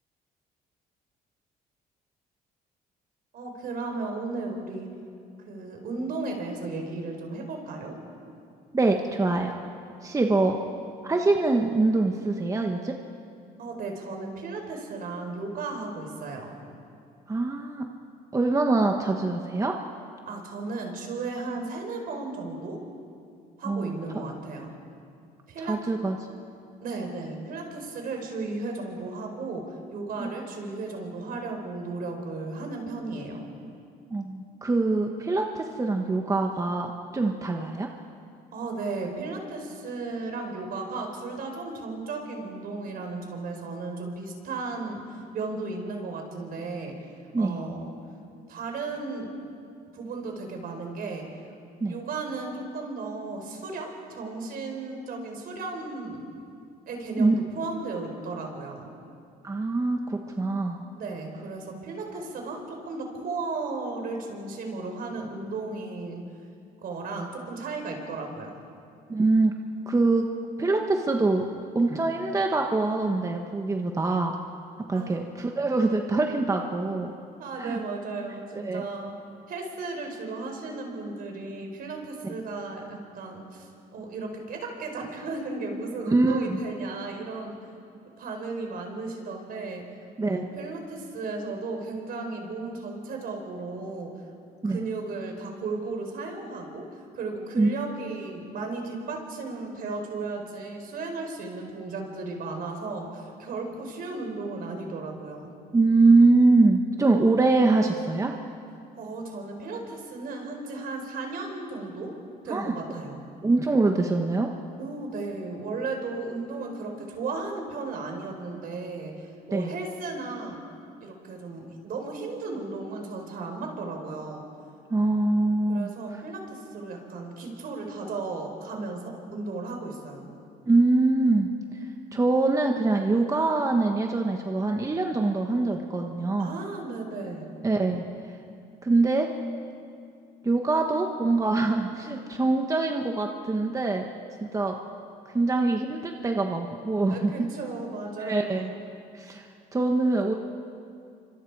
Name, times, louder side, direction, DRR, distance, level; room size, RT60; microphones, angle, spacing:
voice 1, 3.3-4.9 5.5-8.0 13.6-16.6 20.3-22.8 23.6-24.7 25.5-25.9 26.8-33.5 38.5-47.9 48.5-49.3 49.9-51.3 51.9-56.3 56.9-58.9 60.9-66.2 66.8-68.6 74.9-75.2 77.4-79.1 79.5-87.6 88.2-89.9 90.2-94.2 94.6-96.9 97.1-105.5 109.0-112.1 112.4-113.2 114.8-120.6 121.0-124.4 125.7-130.3 136.4-137.5 147.1-148.8 150.3-150.4, right 3 dB, 60° right, 3 dB, 4.6 m, -35 dB
voice 2, 8.7-9.6 10.0-10.6 11.0-13.0 17.3-17.9 18.3-19.8 23.7-24.0 25.7-26.2 30.2-30.3 34.1-37.9 47.3-47.6 51.8-51.9 57.2-57.4 59.4-60.8 69.1-69.6 69.9-70.3 70.6-71.5 71.7-74.4 74.9-77.1 77.6-77.8 78.5-78.8 86.1-86.6 90.2-90.5 94.6-94.8 97.5-97.7 105.7-108.3 112.5-112.8 113.4-114.5 119.5-119.7 124.9-125.9 130.6-131.5 132.1-136.6 137.6-138.0 138.8-139.3 140.4-144.1 144.4-144.8 145.3-147.5 148.2-148.7 149.1-149.4 149.7-150.3, right 3 dB, 20° right, 3 dB, 1.4 m, -24 dB
28.0 x 25.5 x 4.8 m, 2.4 s
cardioid pair, 110°, 17 cm